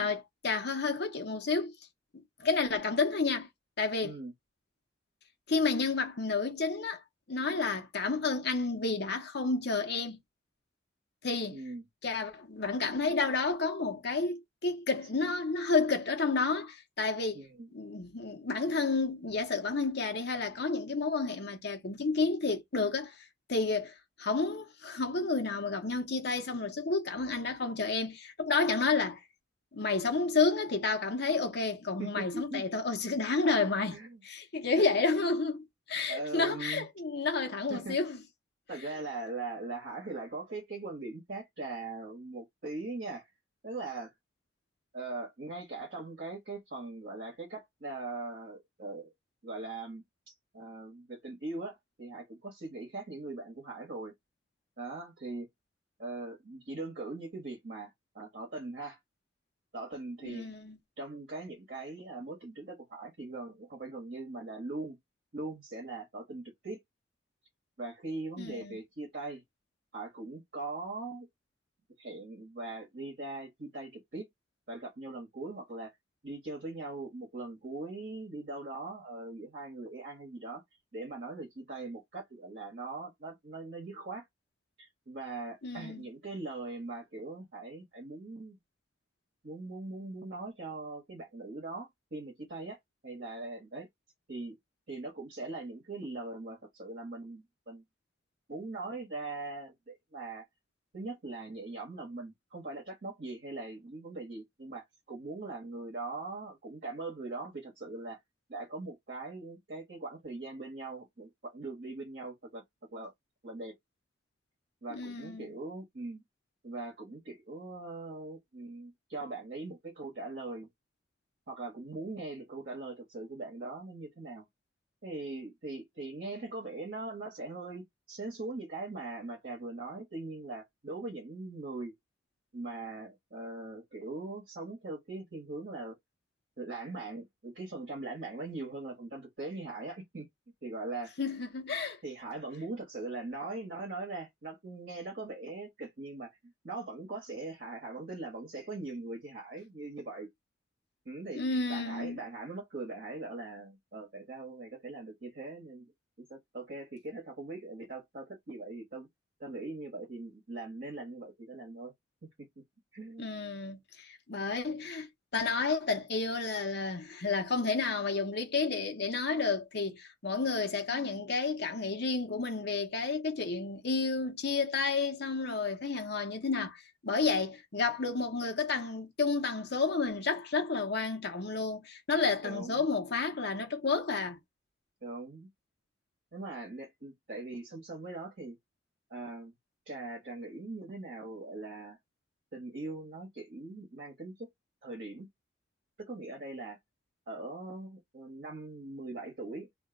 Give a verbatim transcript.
chà hơi hơi khó chịu một xíu. Cái này là cảm tính thôi nha. Tại vì ừ. khi mà nhân vật nữ chính á, nói là cảm ơn anh vì đã không chờ em, thì ừ. Trà vẫn cảm thấy đâu đó có một cái cái kịch nó nó hơi kịch ở trong đó. Tại vì ừ. bản thân, giả sử bản thân Trà đi, hay là có những cái mối quan hệ mà Trà cũng chứng kiến thiệt được á, thì không không có người nào mà gặp nhau chia tay xong rồi sức bước cảm ơn anh đã không chờ em. Lúc đó chẳng nói là mày sống sướng á, thì tao cảm thấy ok, còn mày sống tệ thôi, ôi đáng đời mày, kiểu vậy đó. nó nó hơi thẳng một xíu. Thật ra là là là Hải thì lại có cái cái quan điểm khác Trà một tí nha. Tức là uh, ngay cả trong cái cái phần gọi là cái cách uh, uh, gọi là uh, về tình yêu á, thì Hải cũng có suy nghĩ khác những người bạn của Hải rồi. Đó thì uh, chỉ đơn cử như cái việc mà uh, tỏ tình ha. Tỏ tình thì ừ. trong cái những cái uh, mối tình trước đó của Hải thì gần không phải gần như mà là luôn luôn sẽ là tỏ tình trực tiếp. Và khi vấn đề ừ. về chia tay, Hải cũng có hẹn và đi ra chia tay trực tiếp và gặp nhau lần cuối, hoặc là đi chơi với nhau một lần cuối, đi đâu đó uh, giữa hai người ăn hay gì đó để mà nói lời chia tay một cách gọi là nó nó nó nó dứt khoát. Và ừ. những cái lời mà kiểu phải phải muốn muốn muốn muốn muốn nói cho cái bạn nữ đó khi mà chia tay á, hay là đấy, thì thì nó cũng sẽ là những cái lời mà thật sự là mình mình muốn nói ra để mà thứ nhất là nhẹ nhõm lòng mình, không phải là trách móc gì hay là những vấn đề gì, nhưng mà cũng muốn là người đó cũng cảm ơn người đó vì thật sự là đã có một cái cái cái quãng thời gian bên nhau, một quãng đường đi bên nhau thật là thật là thật là đẹp. Và cũng ừ. kiểu và cũng kiểu uh, cho bạn ấy một cái câu trả lời, hoặc là cũng muốn nghe được câu trả lời thật sự của bạn đó nó như thế nào. Thì thì thì nghe thấy có vẻ nó nó sẽ hơi xén xuống như cái mà mà Trà vừa nói. Tuy nhiên là đối với những người mà uh, kiểu sống theo cái thiên hướng là lãng mạn, cái phần trăm lãng mạn nó nhiều hơn là phần trăm thực tế như Hải á, thì gọi là thì Hải vẫn muốn thật sự là nói nói nói ra, nó nghe nó có vẻ kịch nhưng mà nó vẫn có sẽ Hải Hải vẫn tin là vẫn sẽ có nhiều người như Hải như như vậy. Ừ, thì ừ. bạn Hải bạn Hải mới mắc cười, bạn Hải bảo là ờ tại sao mày có thể làm được như thế, nên ok thì cái đó tao không biết, vì tao tao thích như vậy thì tao tao nghĩ như vậy thì làm, nên làm như vậy thì tao làm thôi. ừ. Bởi ta nói tình yêu là, là là không thể nào mà dùng lý trí để để nói được, thì mỗi người sẽ có những cái cảm nghĩ riêng của mình về cái cái chuyện yêu, chia tay xong rồi phải hẹn hò như thế nào. Bởi vậy gặp được một người có tần chung tần số với mình rất rất là quan trọng luôn. Nó là tần Đúng. số một phát là nó rất quớt à. Đúng. Nếu mà tại vì song song với đó thì uh, trà trà nghĩ như thế nào gọi là tình yêu nó chỉ mang tính chất thời điểm. Tức có nghĩa ở đây là ở năm mười bảy tuổi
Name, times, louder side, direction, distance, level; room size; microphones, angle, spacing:
voice 1, 0.0-1.7 2.4-3.5 3.8-4.1 5.5-7.0 7.3-10.2 11.2-11.6 12.0-17.4 17.7-23.1 23.5-23.9 24.2-29.2 29.7-34.0 34.2-38.2 60.2-60.8 68.4-68.8 85.6-86.0 114.9-115.5 141.2-142.0 151.3-152.2 163.2-165.1 165.3-184.4, left 4 dB, 60° left, 0.9 m, -31 dB
voice 2, 4.0-4.3 11.5-11.8 17.3-17.7 32.0-32.6 33.9-34.2 34.7-34.9 36.1-36.9 37.7-38.0 38.7-43.3 43.6-44.1 44.9-49.1 49.4-54.1 54.8-55.5 56.0-59.0 59.7-60.5 61.0-65.0 65.3-66.8 67.8-69.4 69.9-71.3 72.0-74.3 74.7-75.9 76.2-80.6 80.9-84.2 84.8-88.6 89.4-92.8 93.0-93.9 94.3-94.6 94.9-97.8 98.5-100.4 100.9-108.2 108.5-112.6 112.9-113.1 113.4-113.7 114.8-116.2 116.6-120.7 121.5-124.4 125.0-131.9 132.5-135.9 136.6-140.3 140.6-141.1 142.0-146.4 146.6-150.3 151.0-155.9 156.2-159.1 159.4-161.9 162.9-163.3 170.9-171.3 182.4-182.9 185.0-185.5 186.3-188.6 189.1-189.5 189.9-192.0 192.5-194.5 194.8-195.3 196.0-196.8 197.3-199.7, right 2 dB, 55° right, 1.1 m, -41 dB
2.5 x 2.2 x 3.7 m
head